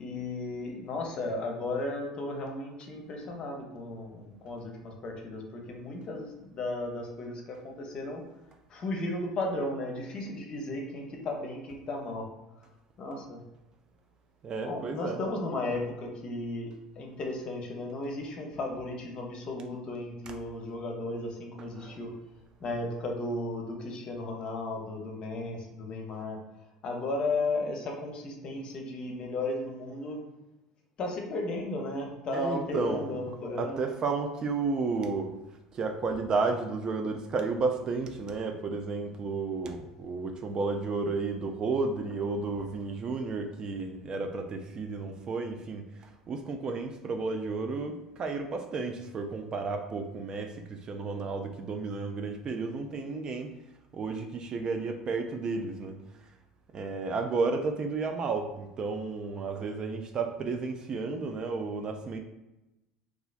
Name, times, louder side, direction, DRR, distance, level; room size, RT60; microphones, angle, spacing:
voice 1, 0.0-8.2 8.7-12.2 13.0-13.4 14.6-16.7 17.0-22.1 22.6-26.4 26.8-30.2 31.0-33.9, left 2 dB, 45° left, 1 dB, 0.7 m, -35 dB
voice 2, 14.4-15.2 20.3-20.4 21.6-22.0 32.3-33.2 33.6-35.4 35.7-53.5 53.9-56.0 56.7-62.2, right 4 dB, 40° right, 6 dB, 0.3 m, -32 dB
3.0 x 2.4 x 2.4 m, 0.95 s
hypercardioid pair, 70°, 2 cm